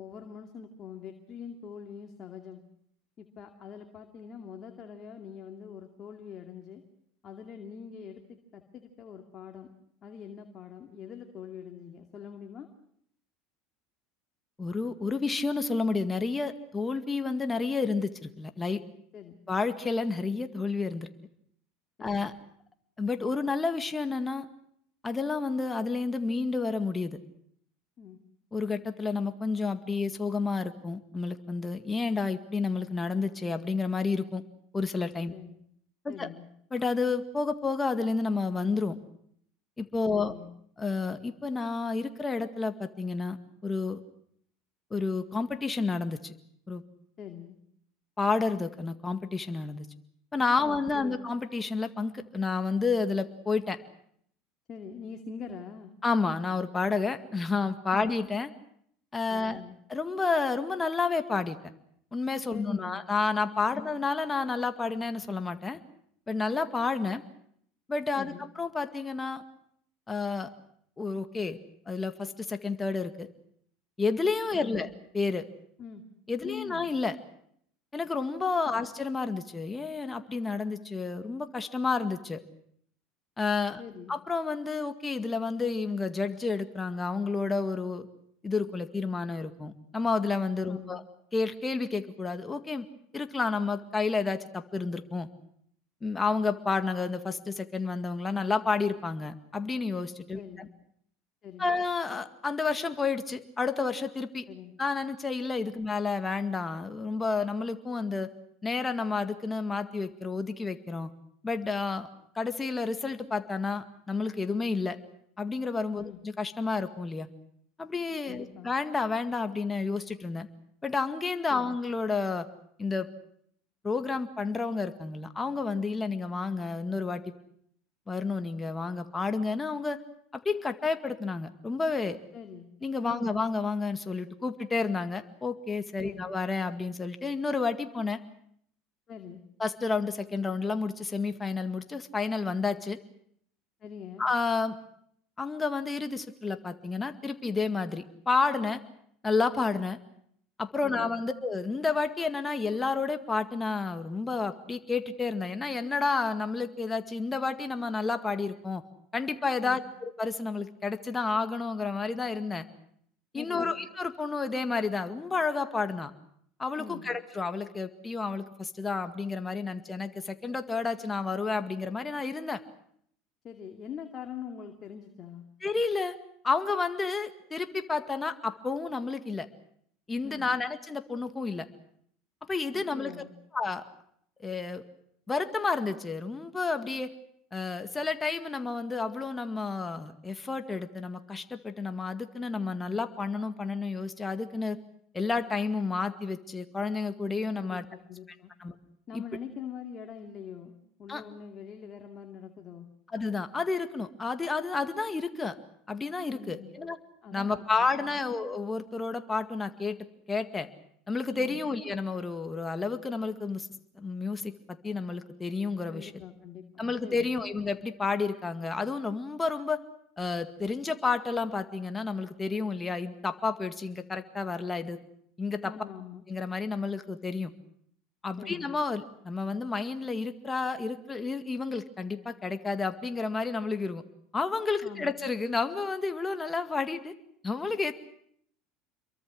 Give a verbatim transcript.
ஒவ்வொரு மனுஷனுக்கும் வெற்றியும் தோல்வியும் சகஜம். இப்போ அதில் பார்த்தீங்கன்னா மொதல் தடவையாக நீங்கள் வந்து ஒரு தோல்வி அடைஞ்சு அதில் நீங்கள் எடுத்து கற்றுக்கிட்ட ஒரு பாடம், அது என்ன பாடம்? எதில் தோல்வி அடைஞ்சீங்க சொல்ல முடியுமா? ஒரு ஒரு விஷயம்னு சொல்ல முடியாது. நெறைய தோல்வி வந்து நெறைய இருந்துச்சுருக்குல்ல. லை சரி. வாழ்க்கையில நெறைய தோல்வி இருந்திருக்கு. அ சரி. பட் ஒரு நல்ல விஷயம் என்னன்னா, அதெல்லாம் வந்து அதுலேருந்து மீண்டு வர முடியுது. ம். ஒரு கட்டத்தில நம்ம கொஞ்சம் அப்படியே சோகமா இருக்கும். நம்மளுக்கு வந்து ஏன்டா இப்படி நம்மளுக்கு நடந்துச்சே அப்படிங்கிற மாரி இருக்கும். ஒரு சில டைம். சரி. பட் சரி. பட் அது போக போக அதுலேருந்து நம்ம வந்துருவோம். இப்போ சரிங்க. அ இப்ப நான் இருக்கிற இடத்துல பார்த்தீங்கன்னா, ஒரு ஒரு காம்படிஷன் நடந்துச்சு. ஒரு சரி. பாடுறதுக்கான காம்படிஷன் நடந்துச்சு. இப்ப நான் ம். வந்து அந்த சரி. காம்படிஷன்ல பங்கு நான் வந்து அதுல போயிட்டேன். சரி. நீங்க சிங்கரா? ஆமா. நான் ஒரு பாடக. நான் ம். பாடிட்டேன். அ பரவால்ல. ரொம்ப ரொம்ப நல்லாவே பாடிட்டேன். உண்மைய சரிங்க. சொல்லணும்னா, நான் நான் ம். பாடுனதுனால நான் நல்லா பாடினேன்னு சொல்ல மாட்டேன். பட் நல்லா பாடினேன். பட் சரி. அதுக்கப்புறம் பார்த்தீங்கன்னா, அ ஓகே. அதுல ஃபர்ஸ்ட், செகண்ட், தேர்ட் இருக்கு. எதுலயும் இல்ல சரி. பேரு. ம். எதுலயும் ம். நான் இல்ல. எனக்கு ரொம்ப ம். ஆச்சரியமா இருந்துச்சு. ஏன் அப்படி நடந்துச்சு? ரொம்ப கஷ்டமா இருந்துச்சு. அ சரி. அப்புறம் வந்து ஓகே இதுல வந்து இவங்க ஜட்ஜ் எடுக்குறாங்க. அவங்களோட ஒரு இது இருக்கும்ல, தீர்மானம் இருக்கும். நம்ம அதுல வந்து ரொம்ப ஆமா. கேள் கேள்வி கேட்கக்கூடாது. ஓகே இருக்கலாம். நம்ம கையில ஏதாச்சும் தப்பு இருந்திருக்கும். ம் அவங்க பாடுனாங்க. இந்த ஃபர்ஸ்ட், செகண்ட் வந்தவங்கலாம் நல்லா பாடியிருப்பாங்க. அப்படின்னு யோசிச்சுட்டு சரி. விட்டேன். சரி. ஆ அந்த வருஷம் போயிடுச்சு. அடுத்த வருஷம் திருப்பி சரி. நான் நெனச்சேன், இல்ல இதுக்கு மேல வேண்டாம். ரொம்ப நம்மளுக்கும் அந்த நேரம் நம்ம அதுக்குன்னு மாத்தி வைக்கிறோம், ஒதுக்கி வைக்கிறோம். பட் அ கடைசியில ரிசல்ட் பாத்தானா, நம்மளுக்கு எதுவுமே இல்ல. அப்படிங்கிற வரும்போது ம். கொஞ்சம் கஷ்டமா இருக்கும் இல்லையா? அப்படி கண்டிப்பா. வேண்டாம், வேண்டாம் அப்படின்னு யோசிச்சுட்டு இருந்தேன். பட் அங்கேருந்து சரி. அவங்களோட இந்த புரோகிராம் பண்றவங்க இருக்காங்கல்ல, அவங்க வந்து இல்ல நீங்க வாங்க, இன்னொரு வாட்டி வரணும் நீங்க வாங்க பாடுங்கன்னு அவங்க அப்படியே கட்டாயப்படுத்துனாங்க. ரொம்பவே சரி. நீங்க வாங்க, ம். வாங்க, வாங்கன்னு சொல்லிட்டு கூப்பிட்டுட்டே இருந்தாங்க. ஓகே சரி சரி. நான் வரேன் அப்படின்னு சொல்லிட்டு இன்னொரு வாட்டி போனேன். சரி. ஃபர்ஸ்ட் ரவுண்ட், செகண்ட் ரவுண்ட்லாம் முடிச்சு செமி ஃபைனல் முடிச்சு ஃபைனல் வந்தாச்சு. சரிங்க. ஆ அங்க வந்து இறுதி சுற்றுல பார்த்தீங்கன்னா, திருப்பி இதே மாதிரி பாடுனேன். நல்லா பாடுனேன். அப்புறம் சரி. நான் வந்து இந்த வாட்டி என்னன்னா, எல்லாரோட பாட்டு நான் ரொம்ப அப்படியே கேட்டுட்டே இருந்தேன். ஏன்னா, என்னடா நம்மளுக்கு ஏதாச்சும் இந்த வாட்டி நம்ம நல்லா பாடியிருக்கோம். கண்டிப்பா ம். ஏதாச்சும் ஒரு பரிசு நம்மளுக்கு கிடைச்சு தான் ஆகணுங்கிற மாரி தான் இருந்தேன். சரி. இன்னொரு இன்னொரு பொண்ணும் இதே மாரி தான். ரொம்ப அழகா பாடுனா. அவளுக்கும் ம். கிடைச்சுரும். அவளுக்கு எப்படியும் அவளுக்கு ஃபர்ஸ்ட் தான் அப்படிங்கிற மாரி நெனச்சேன். எனக்கு செகண்டோ, தேர்ட் ஆச்சு நான் வருவேன் அப்படிங்கிற மாரி நான் இருந்தேன். சரி. என்ன காரணம்னு உங்களுக்கு தெரிஞ்சுச்சா? தெரியல. அவங்க வந்து திருப்பி பார்த்தேன்னா, அப்பவும் நம்மளுக்கு இல்ல. இந்த ம். நான் நெனச்ச இந்த பொண்ணுக்கும் இல்ல. அப்ப இது அப்படியா? நம்மளுக்கு ரொம்ப அ வருத்தமா இருந்துச்சு. ரொம்ப அப்படியே சில டைம் நம்ம வந்து அவ்ளோ நம்ம எஃபோர்ட் எடுத்து, நம்ம கஷ்டப்பட்டு, நம்ம அதுக்குன்னு நம்ம நல்லா பண்ணணும், பண்ணணும்னு யோசிச்சு, அதுக்குன்னு எல்லா டைமும் மாத்தி வச்சு, குழந்தைங்க கூடயும் நம்ம கண்டிப்பா, டைம் ஸ்பெண்ட் கண்டிப்பா. பண்ணாம நம்ம இப்படி நெனைக்கிற மாரி இடம் இல்லையோ! உள்ள அ ஒண்ணு, வெளியில வேற மாரி நடக்குதோ! அதுதான். அது இருக்கணும். அது அது அதுதான் இருக்கு. அப்படிதான் இருக்கு. ம். ஏன்னா, நம்ம அதான். பாடுன ஒ ஒவ்வொருத்தரோட பாட்டும் நான் கேட்டு கேட்டேன். நம்மளுக்கு தெரியும் ம். இல்லையா? நம்ம ஒரு ஒரு அளவுக்கு நம்மளுக்கு மிஸ் மியூசிக் பத்தி நம்மளுக்கு தெரியுங்கிற விஷயம். கண்டிப்பா, கண்டிப்பா. நம்மளுக்கு சரி. தெரியும் இவங்க எப்படி பாடியிருக்காங்க. அதுவும் ரொம்ப ரொம்ப அ தெரிஞ்ச பாட்டெல்லாம் பார்த்தீங்கன்னா, நம்மளுக்கு தெரியும் இல்லையா? இது தப்பா போயிடுச்சு. இங்க கரெக்ட்டா வரல. இது இங்க தப்பா ஆமா, ஆமா. போயிடுச்சுங்கிற மாரி நம்மளுக்கு தெரியும். அப்படி சரி. நம்ம நம்ம வந்து மைண்ட்ல இருக்கிறா இருக்கு இ இவங்களுக்கு கண்டிப்பா கிடைக்காது அப்படிங்கிற மாரி நம்மளுக்கு இருக்கும். அவங்களுக்கு ஆமா. கிடைச்சிருக்கு. நம்ம வந்து இவ்ளோ நல்லா பாடிட்டு நம்மளுக்கு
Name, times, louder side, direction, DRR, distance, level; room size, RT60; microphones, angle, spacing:
voice 1, 0.0-2.6 3.2-6.8 7.2-8.2 8.5-9.7 10.0-12.7 19.1-19.4 22.0-22.3 28.0-28.2 35.3-35.6 36.1-36.5 40.1-40.5 47.2-47.5 50.6-51.3 54.7-55.9 57.9-58.1 59.3-59.8 62.5-63.0 63.8-63.9 68.1-68.5 74.5-74.9 75.8-76.0 76.4-76.8 78.7-78.8 83.8-84.1 90.6-91.0 100.3-100.7 101.4-101.7 104.5-104.7 105.7-105.8 115.9-116.2 118.3-118.7 121.5-121.8 132.3-132.7 133.0-133.3 136.0-136.3 139.1-139.4 143.8-144.3 150.8-151.2 159.6-159.8 163.3-163.8 166.8-167.0 173.4-175.4 180.2-180.5 182.7-183.3 197.5-198.5 199.1-202.9 206.3-206.7 207.2-208.2 211.3-211.6 215.9-217.3 225.6-226.2 228.4-228.7 234.8-235.2, left 7 dB, 40° left, 4 dB, 2.5 m, -44 dB
voice 2, 14.6-18.8 19.5-21.1 22.0-22.3 23.0-24.5 25.0-27.2 28.5-34.4 34.7-35.3 36.0-36.3 36.7-39.0 39.8-40.3 40.8-43.4 43.6-44.0 44.9-46.3 46.7-46.8 48.2-49.9 50.3-53.8 56.0-58.5 59.1-59.6 59.9-61.6 62.1-65.8 66.3-67.2 67.9-69.4 70.1-70.5 71.0-73.3 74.0-74.9 75.1-75.5 76.3-77.2 77.9-82.4 83.4-83.8 84.1-88.1 88.4-91.0 91.3-92.9 93.1-95.3 96.0-100.7 101.6-104.4 104.8-108.3 108.6-111.1 111.4-112.1 112.4-115.0 115.4-117.3 117.8-120.5 120.8-122.5 122.8-123.1 123.8-127.2 128.1-130.0 130.3-132.2 132.8-138.2 139.6-143.0 144.2-144.8 145.4-148.8 149.2-150.0 150.6-158.8 159.1-162.7 163.3-166.1 166.6-172.6 175.6-176.2 176.4-179.5 180.1-181.7 182.5-183.1 183.5-183.8 184.4-184.8 185.3-187.1 187.5-194.8 195.1-197.8 198.6-198.7 199.1-199.2 201.1-201.2 203.1-205.6 205.9-207.0 207.3-210.0 210.3-210.7 211.1-213.7 214.0-216.1 216.8-219.8 220.2-225.0 225.4-225.7 226.3-227.5 228.2-234.0 234.3-237.1 237.4-237.9, left 4 dB, 20° left, 7 dB, 1.9 m, -30 dB
27.5 x 23.0 x 6.4 m, 0.67 s
hypercardioid pair, 85°, 0 cm